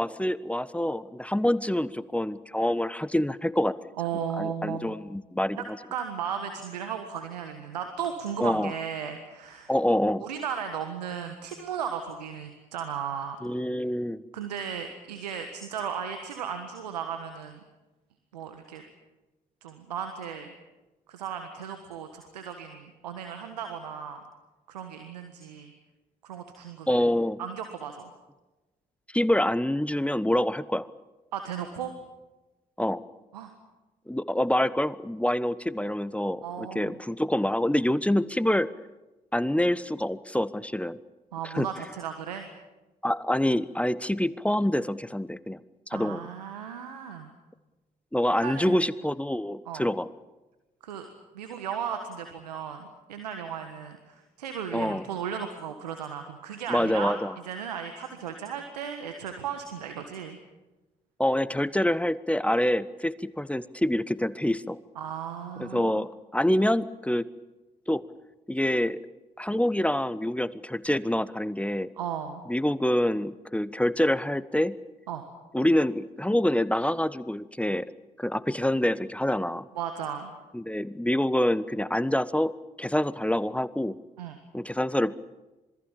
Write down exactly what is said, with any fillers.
왔을 와서 근데 한 번쯤은 무조건 경험을 하긴 할 것 같아. 참 안 안 어. 좋은 말이긴 하지만. 약간 마음의 준비를 하고 가긴 해야겠네. 나 또 궁금한 어. 게 어어어. 우리나라에는 없는 팁 문화가 거기는 있잖아. 음. 근데 이게 진짜로 아예 팁을 안 주고 나가면은 뭐 이렇게 좀 나한테 그 사람이 대놓고 적대적인 언행을 한다거나 그런 게 있는지 그런 것도 궁금해. 어. 안 겪어 봐서. 팁을 안 주면 뭐라고 할 거야. 아 대놓고? 어. 너 아 말할걸? "Why no tip?" 막 이러면서 이렇게 어. 무조건 말하고 근데 요즘은 팁을 안 낼 수가 없어 사실은. 아 문화 자체가 그래? 아 아니 아예 팁이 포함돼서 계산돼 그냥 자동으로. 아. 너가 안 주고 옛날에 싶어도 들어가. 어. 그 미국 영화 같은 데 보면 옛날 영화에는 테이블 위에 돈 어. 올려놓고 가고 그러잖아. 그럼 그게 맞아, 아니라 맞아. 이제는 아예 카드 결제할 때 애초에 포함시킨다 이거지? 어 그냥 결제를 할 때 아래에 fifty percent 팁 이렇게 그냥 돼 있어. 아. 그래서 아니면 그 또 이게 한국이랑 미국이랑 좀 결제 문화가 다른 게 어. 미국은 그 결제를 할 때 어. 우리는 한국은 그냥 나가 가지고 이렇게 그 앞에 계산대에서 이렇게 하잖아. 맞아. 근데 미국은 그냥 앉아서 계산서 달라고 하고 응. 그럼 계산서를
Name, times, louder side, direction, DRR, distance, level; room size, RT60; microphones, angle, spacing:
voice 1, 0.0-3.7 4.4-5.8 8.4-8.7 9.7-10.2 13.4-14.2 26.9-27.4 29.1-30.9 32.8-33.0 34.1-38.7 39.3-41.0 41.5-41.7 43.0-45.6 45.9-46.2 48.1-50.1 54.7-55.0 56.7-57.3 61.2-64.8 65.6-67.3 67.9-68.0 68.5-69.0 69.4-71.9 72.5-74.8 75.5-77.9 78.2-79.7 80.5-84.0 84.5-85.2, left 1 dB, 5° left, 16 dB, 1.1 m, -26 dB
voice 2, 4.0-4.9 5.6-5.7 5.9-9.7 10.2-13.4 14.3-17.6 18.3-18.8 19.6-20.5 21.1-24.2 24.7-25.7 26.2-27.0 27.4-28.1 31.3-31.9 33.3-33.5 36.4-37.0 41.3-42.5 45.9-47.3 48.3-48.8 49.6-49.9 50.8-51.1 51.3-57.2 57.4-60.4 64.9-66.1 72.0-72.4 75.1-75.2 79.7-80.3 84.2-84.4, right 8 dB, 85° right, 7 dB, 1.5 m, -35 dB
26.5 x 22.0 x 7.4 m, 1.1 s
hypercardioid pair, 40°, 20 cm